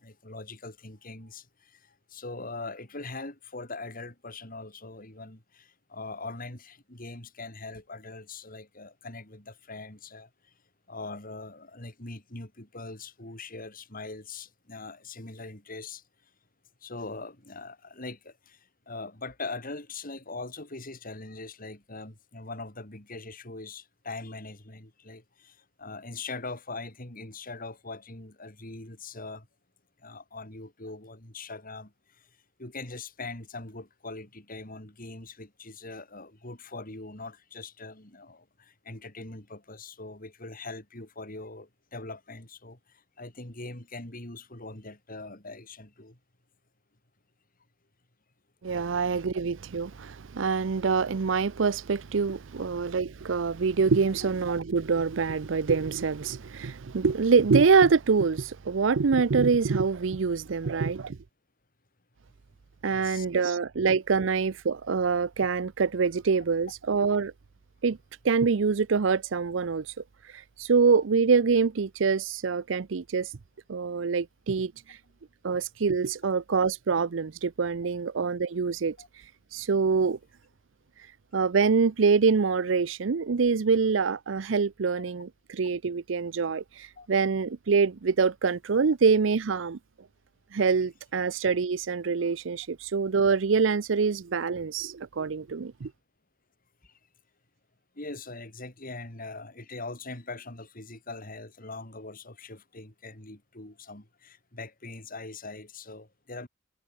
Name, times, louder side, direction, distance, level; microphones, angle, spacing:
voice 1, 0.0-10.3 10.9-16.0 16.8-29.5 30.0-31.9 32.6-46.2 48.9-49.1 54.2-54.3 62.9-63.3 79.0-79.1 85.0-85.1 87.0-87.1 96.8-96.9 97.9-106.5, left 3 dB, 45° left, 5.0 m, -42 dB
voice 2, 48.6-61.2 62.8-67.3 67.8-68.0 68.2-69.9 70.6-73.3 73.7-74.7 75.4-79.0 79.5-80.2 81.3-89.8 90.5-95.9, right 5 dB, 75° right, 0.6 m, -25 dB
head